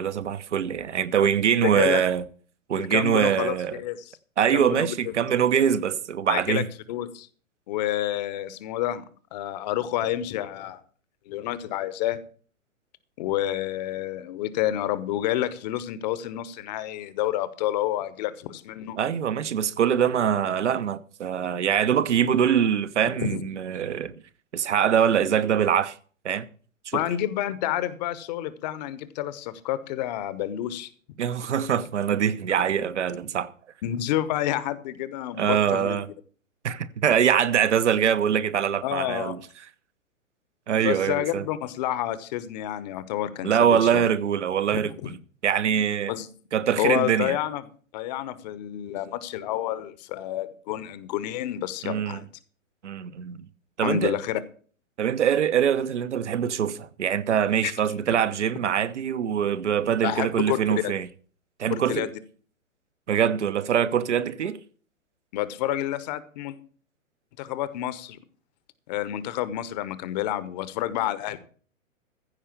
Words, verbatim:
ده صباح الفل يعني انت وينجين و بجهز لك ونجين و الكامب نو خلاص جاهز. ايوه الكامب نو ماشي بالظبط الكامب نو جاهز بس باجي لك وبعدين فلوس واسمه ده آه، اروخو هيمشي ع- اليونايتد عايزاه و... وايه تاني يا رب، وجاي لك فلوس، انت واصل نص نهائي دوري ابطال اهو، هيجي لك فلوس منه. ايوه ماشي بس كل ده ما لا ما ت- يعني يا دوبك يجيبوا دول فاهم آه، اسحاق ده ولا ايزاك ده بالعافيه فاهم ما شكرا. هنجيب بقى، انت عارف بقى الشغل بتاعنا، هنجيب ثلاث صفقات كده بلوش. ما انا دي دي حقيقه فعلا صح. نشوف اي حد كده مبطل اه ونجيب. اي حد اعتزل جاي بقول لك إيه، تعالى العب معانا يلا. اه ايوه بس ايوه جت صح. بمصلحة تشيزني، يعني يعتبر كان لا ثابت والله شوية. رجوله والله رجوله يعني. بس كتر خير هو الدنيا. ضيعنا ضيعنا في الماتش الأول في جون جونين، بس يلا امم عادي. امم طب انت الحمد لله خير. طب انت ايه ايه الرياضات اللي انت بتحب تشوفها يعني انت ماشي خلاص بتلعب جيم عادي وبادل كده بحب كل فين كرة اليد. وفين. تحب كرة كرة. اليد بجد ولا تتفرج على كرة اليد كتير. بتفرج إلا ساعات منتخبات مصر، المنتخب مصر لما كان بيلعب، وبتفرج بقى على الأهلي.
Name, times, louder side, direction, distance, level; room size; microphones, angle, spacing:
voice 1, 0.0-2.2 2.7-3.7 4.4-6.7 19.0-24.1 24.5-26.0 26.2-26.5 26.9-27.0 31.2-33.5 35.4-36.1 36.6-39.4 40.7-41.4 43.4-44.9 45.4-46.1 46.5-47.4 51.8-52.2 52.8-53.4 53.8-54.2 55.0-61.1 61.6-62.1 63.1-64.6, right 8 dB, 60° right, 1.1 m, -23 dB
voice 2, 2.8-4.2 4.5-4.9 6.3-7.3 7.7-9.0 9.3-10.8 11.3-12.2 13.2-19.0 23.3-23.4 26.9-30.9 33.8-36.0 38.8-39.4 40.8-44.1 46.1-46.3 46.8-47.6 47.9-52.3 53.8-54.4 57.6-57.7 60.0-60.9 61.7-62.1 65.3-66.5 67.4-68.2 68.9-71.4, left 13 dB, 30° left, 1.0 m, -29 dB
15.0 x 5.3 x 8.4 m
figure-of-eight pair, 115°, 40 cm